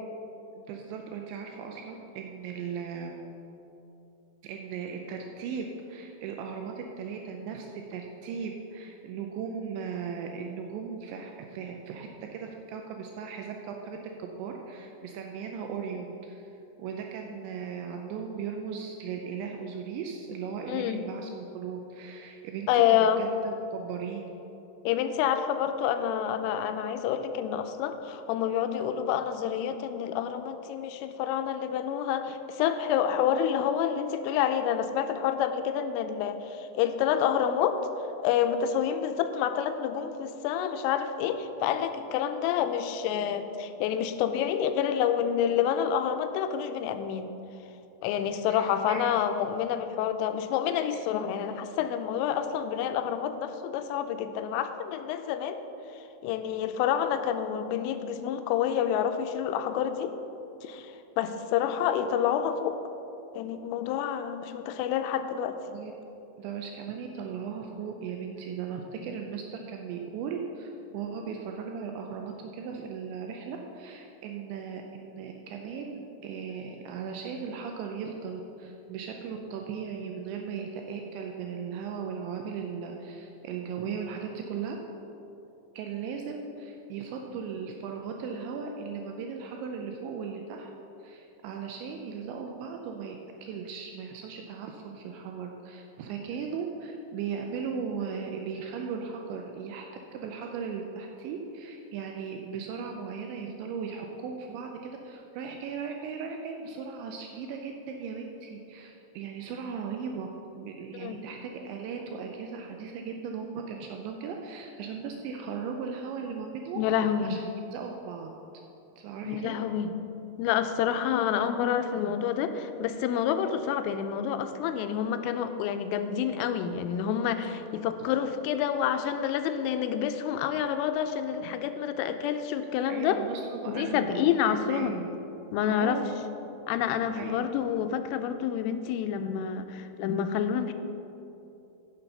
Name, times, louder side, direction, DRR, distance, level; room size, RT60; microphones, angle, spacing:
voice 1, 0.6-3.2 4.4-16.5 16.8-24.4 48.6-49.2 50.9-51.0 65.7-65.9 66.4-84.8 85.7-90.7 91.0-93.2 93.4-99.8 100.1-110.3 110.5-118.3 119.0-119.6 132.9-135.1 135.7-136.1 137.2-137.5, right 6 dB, 85° right, 2 dB, 2.6 m, -37 dB
voice 2, 20.7-21.0 22.7-23.2 24.9-37.8 38.2-47.3 48.0-55.6 56.2-60.2 60.6-62.8 63.3-65.6 110.9-111.2 116.8-117.4 119.3-119.9 120.4-133.2 133.7-135.0 135.5-136.0 136.7-140.7, left 9 dB, 90° left, 9 dB, 3.2 m, -28 dB
9.9 x 7.0 x 5.4 m, 2.9 s
omnidirectional pair, 5.7 m